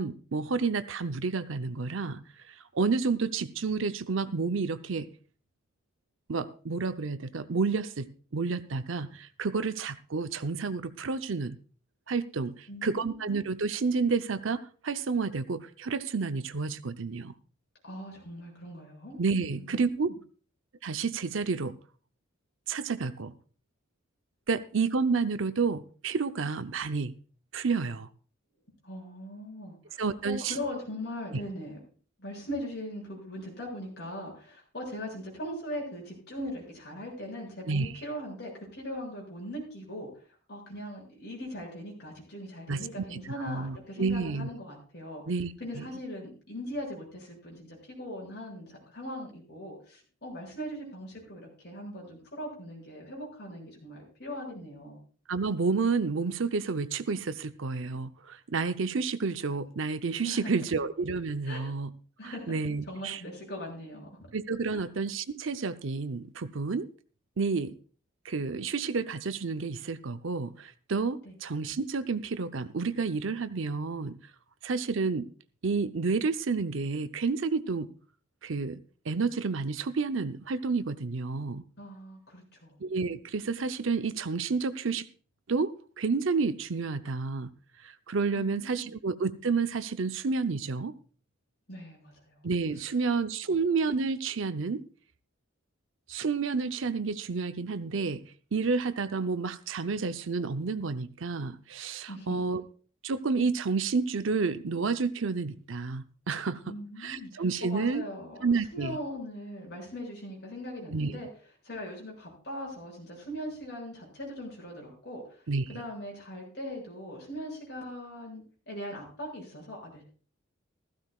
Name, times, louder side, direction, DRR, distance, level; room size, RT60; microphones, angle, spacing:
voice 1, 0.0-2.2 2.7-5.1 6.3-11.6 12.1-12.5 12.8-17.3 19.2-20.1 20.8-21.8 22.7-23.3 24.5-27.1 27.5-28.1 30.0-30.5 37.7-37.9 42.7-42.9 43.1-43.2 43.5-44.5 45.3-45.8 55.3-61.9 62.5-63.2 64.3-66.9 67.4-67.7 68.2-74.2 74.6-75.3 75.6-77.9 78.4-78.8 79.1-81.6 82.8-85.1 85.5-87.5 87.8-90.9 92.4-94.8 96.1-98.2 98.5-102.6 103.0-106.7 107.0-108.0 108.4-109.0 110.9-111.1 115.5-115.6, right 4 dB, 70° right, 11 dB, 0.7 m, -30 dB
voice 2, 12.7-13.4 17.8-19.2 19.6-20.1 28.8-31.8 32.2-40.2 40.5-45.2 45.6-55.0 60.2-60.5 61.5-61.7 62.2-62.5 62.9-64.3 64.7-64.8 71.2-71.3 81.8-82.8 88.3-88.9 91.7-92.4 93.4-93.7 102.1-102.4 106.6-108.5 108.7-111.3 111.6-120.0, equal, 55° left, -2 dB, 6.7 m, -40 dB
15.5 x 15.0 x 2.4 m, 0.40 s
head